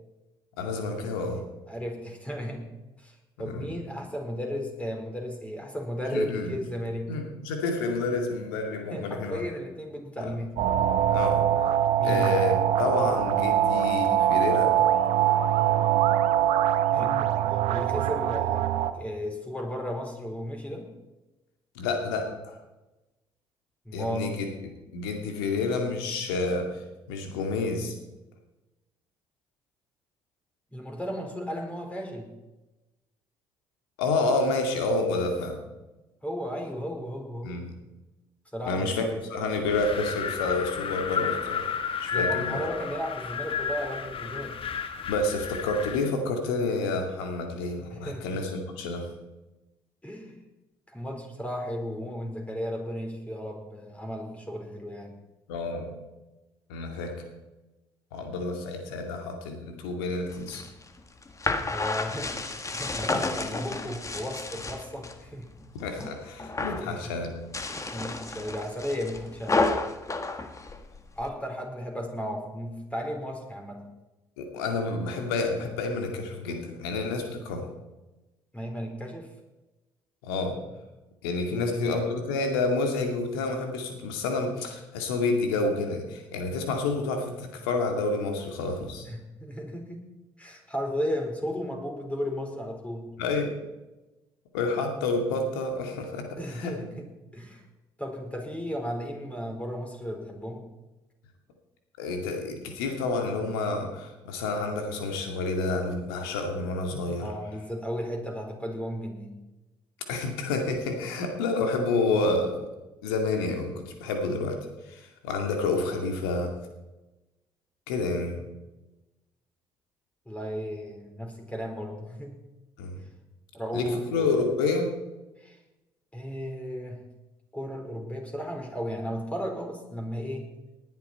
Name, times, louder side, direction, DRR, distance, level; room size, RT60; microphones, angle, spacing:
voice 1, 0.6-1.4 3.4-3.7 6.1-6.5 7.1-9.4 10.2-10.3 11.1-11.6 12.0-14.7 21.7-22.5 23.9-24.5 24.9-26.8 27.1-28.0 34.0-35.6 37.4-37.7 38.7-39.0 39.3-41.7 42.0-42.6 45.1-49.1 55.5-55.9 56.7-57.3 58.1-60.6 65.7-67.4 74.4-77.7 80.2-80.6 81.2-89.1 93.2-93.6 94.5-96.8 102.0-107.3 110.1-112.6 113.0-116.5 117.9-118.4 122.8-123.0 123.7-124.9, left 3 dB, 80° left, 4 dB, 2.3 m, -29 dB
voice 2, 1.7-2.7 3.0-7.1 8.9-10.6 12.0-12.3 15.6-16.2 16.9-17.3 17.7-20.9 23.8-24.4 30.7-32.3 36.2-37.6 38.5-39.2 42.1-44.6 47.9-48.4 50.0-50.4 50.9-55.1 61.7-65.5 66.8-67.1 67.9-69.8 71.2-73.9 78.5-79.3 81.5-82.2 89.1-90.0 90.4-93.1 96.4-97.1 97.3-97.6 98.0-100.7 107.2-109.4 120.2-122.3 123.5-124.4 125.4-125.6 126.1-127.0 127.5-130.5, equal, 10° left, 2 dB, 4.8 m, -35 dB
sound 1, 10.6-18.9, right 11 dB, 65° right, 1.0 m, -23 dB
Wind, 39.7-46.1, left 7 dB, 50° left, 1.4 m, -32 dB
sound 2, 60.3-65.2 65.6-66.1 66.4-66.9 67.4-71.3, left 3 dB, 25° left, 1.6 m, -31 dB
19.5 x 11.0 x 4.5 m, 1.1 s
hypercardioid pair, 50°, 12 cm